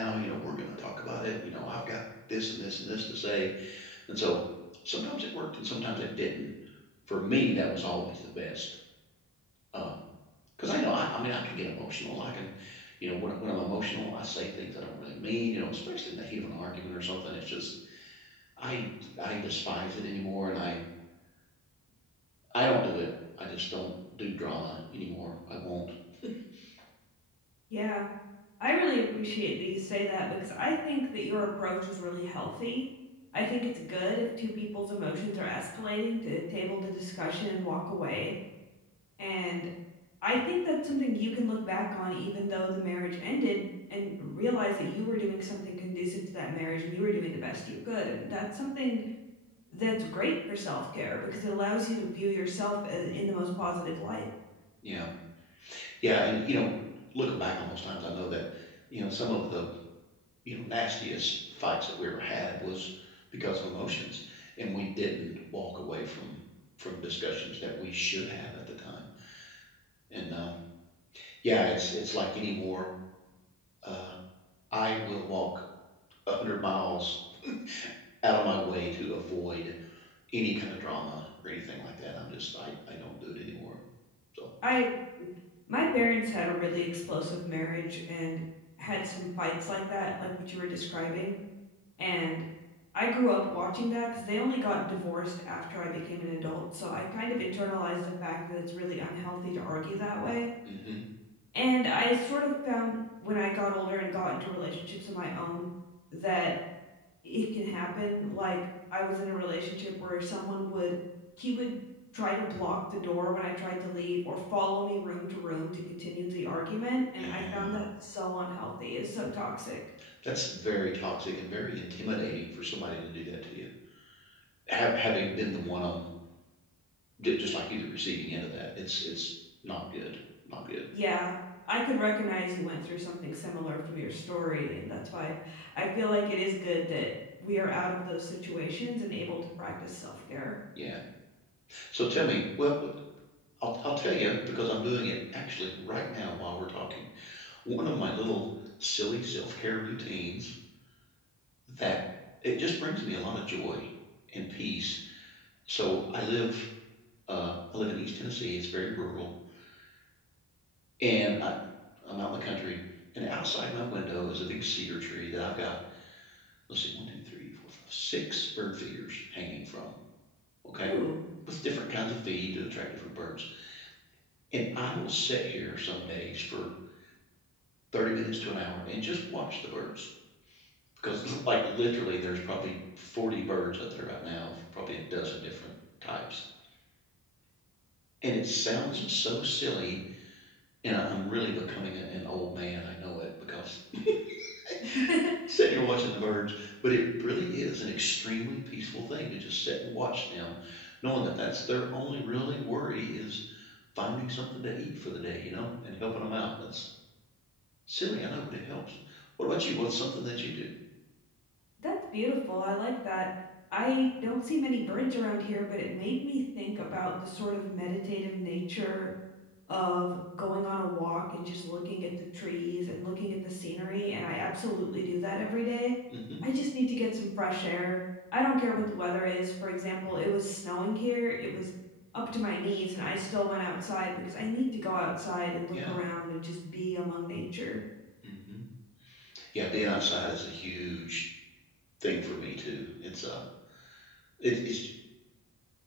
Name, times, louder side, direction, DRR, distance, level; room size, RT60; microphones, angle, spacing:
voice 1, 0.0-2.0 2.3-4.4 4.8-6.7 7.1-8.7 9.7-10.0 10.6-20.8 22.5-23.1 23.4-23.9 24.1-25.8 26.2-26.8 54.8-55.1 55.6-56.7 57.1-59.7 60.4-66.4 66.8-69.7 70.1-70.6 71.1-72.9 73.8-74.2 74.7-75.6 76.3-77.2 77.4-77.9 78.2-83.8 84.3-84.5 100.7-101.0 117.2-117.8 120.0-123.7 123.9-124.4 124.7-126.1 127.2-129.3 129.6-130.1 130.5-130.8 140.8-141.0 141.7-142.7 143.6-148.5 148.8-150.5 151.7-152.0 152.4-153.9 154.3-156.7 157.3-159.9 161.0-161.5 162.0-162.8 163.1-166.4 166.7-169.9 170.7-170.9 171.5-173.9 174.5-176.7 177.0-177.1 177.9-180.1 180.5-180.6 181.0-185.7 186.0-186.4 188.2-190.5 190.8-195.1 195.5-206.9 207.9-210.7 226.1-226.4 235.7-235.9 238.2-238.6 239.0-241.2 242.0-243.4 243.7-244.1 244.4-244.9, equal, 15° left, -5 dB, 1.1 m, -34 dB
voice 2, 27.7-28.1 28.6-32.8 33.3-38.3 39.2-39.7 40.2-43.6 43.9-49.0 49.7-54.3 84.6-84.9 85.2-85.3 85.7-88.4 88.8-91.3 92.0-92.4 92.9-100.5 101.5-103.0 103.2-105.7 106.1-106.5 107.2-108.6 108.9-110.9 111.4-111.8 112.1-119.8 130.9-131.4 131.7-137.1 137.4-140.6 170.8-171.2 188.9-189.0 194.8-195.6 211.8-213.3 213.7-219.1 219.7-225.9 226.4-228.0 228.3-231.7 232.1-237.8, left 1 dB, 85° left, -4 dB, 0.9 m, -32 dB
4.6 x 2.4 x 2.4 m, 1.0 s
wide cardioid pair, 80°, 39 cm